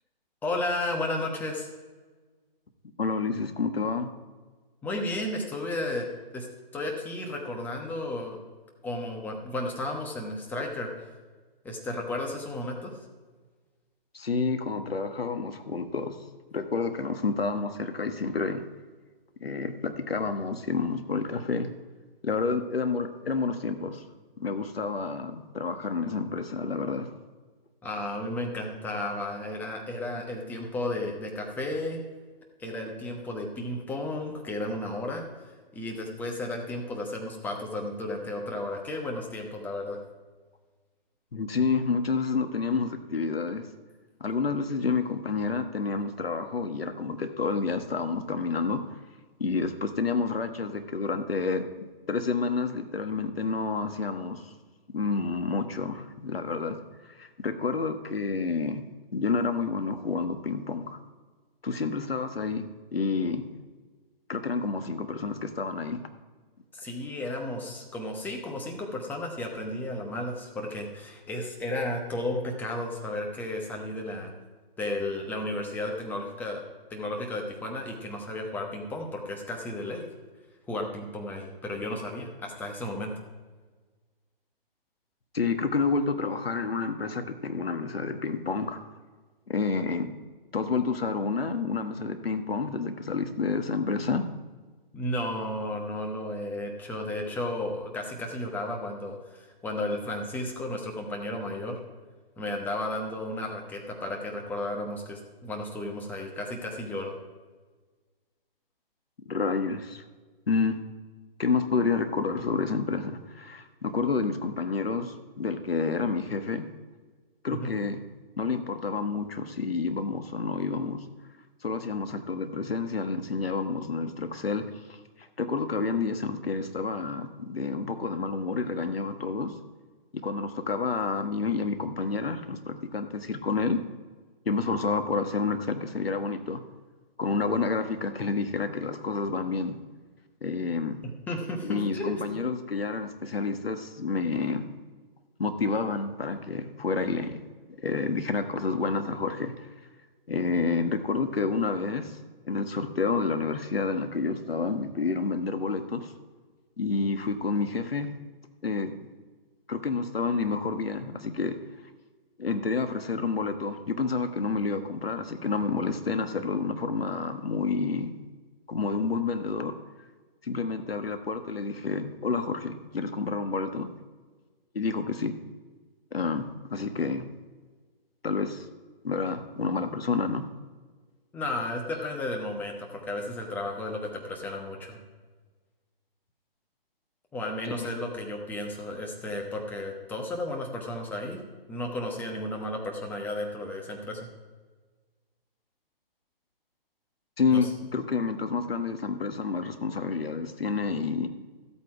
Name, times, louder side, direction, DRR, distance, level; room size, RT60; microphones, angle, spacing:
voice 1, 0.4-1.7 4.8-6.1 6.3-6.5 6.7-8.4 8.8-10.9 11.6-13.0 27.8-32.0 32.6-40.0 66.7-74.3 74.8-76.6 76.9-80.1 80.7-83.2 94.9-101.8 102.4-107.1 117.5-117.8 141.3-142.4 181.3-185.0 187.3-191.4 191.7-194.3 197.5-197.7, left 1 dB, 5° left, 1 dB, 1.1 m, -33 dB
voice 2, 3.0-4.1 14.1-16.2 16.5-18.6 19.4-21.7 22.2-24.0 24.4-27.1 41.3-43.6 44.2-48.8 49.4-54.5 54.9-56.8 57.2-58.8 59.1-61.0 61.6-62.6 62.9-63.4 64.3-66.0 85.3-88.8 89.5-90.1 90.5-94.2 109.2-110.0 110.5-110.7 111.4-116.7 117.4-118.0 118.4-121.0 121.6-129.5 130.1-133.8 134.4-136.6 137.2-139.7 140.4-141.0 141.6-144.6 145.4-147.4 147.8-149.7 150.3-152.1 152.5-156.1 156.8-158.1 158.6-158.9 159.7-161.5 162.4-168.1 168.7-169.7 170.4-173.9 174.7-175.3 176.1-176.4 176.7-177.2 178.2-178.6 179.0-180.4 187.6-188.0 197.4-197.7 197.9-201.3, left 4 dB, 85° left, 8 dB, 1.3 m, -29 dB
13.0 x 8.5 x 4.8 m, 1.4 s
figure-of-eight pair, 145°, 29 cm